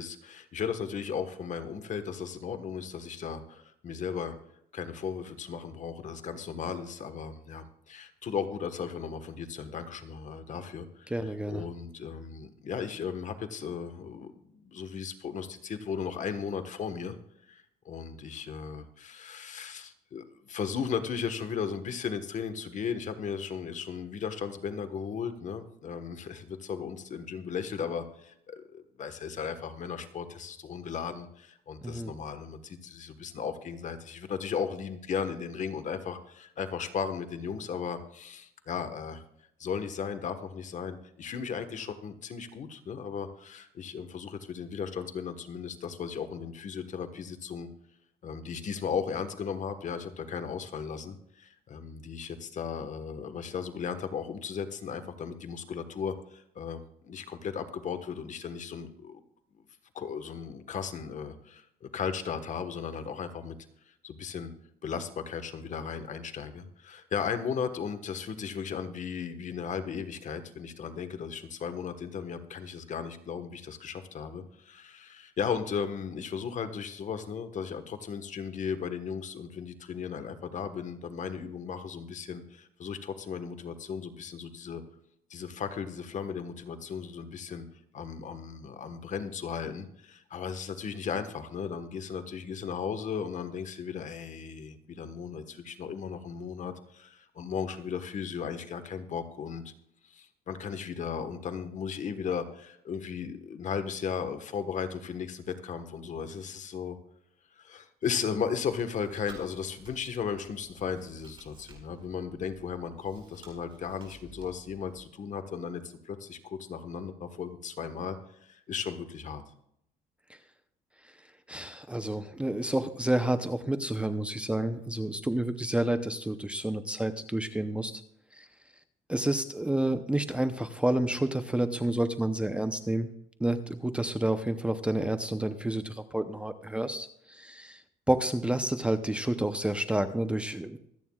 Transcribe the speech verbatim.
Ich höre das natürlich auch von meinem Umfeld, dass das in Ordnung ist, dass ich da mir selber keine Vorwürfe zu machen brauche, dass es ganz normal ist, aber ja, tut auch gut, das einfach noch mal von dir zu hören. Danke schon mal, äh, dafür. Gerne, gerne. Und, ähm, ja, ich, ähm, habe jetzt, äh, so wie es prognostiziert wurde, noch einen Monat vor mir und ich, äh, versuche natürlich jetzt schon wieder so ein bisschen ins Training zu gehen. Ich habe mir jetzt schon jetzt schon Widerstandsbänder geholt, ne? Ähm, wird zwar bei uns im Gym belächelt, aber, äh, weißt du, ist halt einfach Männersport, Testosteron geladen und das ist Mhm. normal, ne? Man zieht sich so ein bisschen auf gegenseitig. Ich würde natürlich auch liebend gern in den Ring und einfach einfach sparen mit den Jungs, aber ja, äh, soll nicht sein, darf noch nicht sein. Ich fühle mich eigentlich schon ziemlich gut, ne, aber ich, ähm, versuche jetzt mit den Widerstandsbändern zumindest das, was ich auch in den Physiotherapiesitzungen, ähm, die ich diesmal auch ernst genommen habe, ja, ich habe da keine ausfallen lassen, ähm, die ich jetzt da äh, was ich da so gelernt habe, auch umzusetzen, einfach damit die Muskulatur, äh, nicht komplett abgebaut wird und ich dann nicht so 'n ko so 'n krassen, äh, Kaltstart habe, sondern halt auch einfach mit so ein bisschen Belastbarkeit schon wieder rein einsteige. Ja, ein Monat und das fühlt sich wirklich an wie wie eine halbe Ewigkeit. Wenn ich dran denke, dass ich schon zwei Monate hinter mir habe, kann ich das gar nicht glauben, wie ich das geschafft habe. Ja, und, ähm, ich versuche halt durch sowas, ne, dass ich halt trotzdem ins Gym gehe bei den Jungs und wenn die trainieren, halt einfach da bin, dann meine Übung mache, so ein bisschen versuche ich trotzdem meine Motivation so ein bisschen so diese diese Fackel, diese Flamme der Motivation so so 'n bisschen am am am Brennen zu halten. Aber es ist natürlich nicht einfach, ne? Dann gehst du natürlich gehst du nach Hause und dann denkst du dir wieder: „Ey, wieder 'n Monat, jetzt wirklich noch immer noch 'n Monat und morgen schon wieder Physio, eigentlich gar keinen Bock und wann kann ich wieder?“ Und dann muss ich eh wieder irgendwie 'n halbes Jahr Vorbereitung für den nächsten Wettkampf und so. Also, es ist so ist, äh, ma ist auf jeden Fall kein also, das wünsche ich nicht mal meinem schlimmsten Feind, diese Situation, ja? Wenn man bedenkt, woher man kommt, dass man halt gar nicht mit so was jemals zu tun hatte und dann jetzt so plötzlich kurz nacheinander folgend zweimal, ist schon wirklich hart. Also, äh, ist auch sehr hart auch mitzuhören, muss ich sagen. Also, es tut mir wirklich sehr leid, dass du durch so eine Zeit durchgehen musst. Es ist, äh, nicht einfach, vor allem Schulterverletzungen sollte man sehr ernst nehmen, ne? Gut, dass du da auf jeden Fall auf deine Ärzte und deinen Physiotherapeuten heu hörst. Boxen belastet halt die Schulter auch sehr stark, ne, durch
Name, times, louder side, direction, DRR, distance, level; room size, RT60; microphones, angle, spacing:
voice 1, 0.0-4.3 4.7-17.1 17.5-39.2 39.6-47.7 48.2-59.2 59.9-63.6 64.0-64.5 64.8-84.8 85.3-87.6 87.9-99.7 100.1-107.0 107.5-119.4, left 6 dB, 45° left, 9 dB, 1.3 m, -36 dB
voice 2, 11.1-11.6 31.8-32.1 121.5-128.0 128.4-128.5 129.1-133.1 133.4-137.8 138.1-140.8, right 1 dB, 5° right, 9 dB, 0.7 m, -29 dB
Chewing mastication, 108.4-115.0, right 2 dB, 30° right, 4.5 m, -54 dB
25.0 x 9.3 x 2.4 m, 0.73 s
cardioid pair, 110°, 17 cm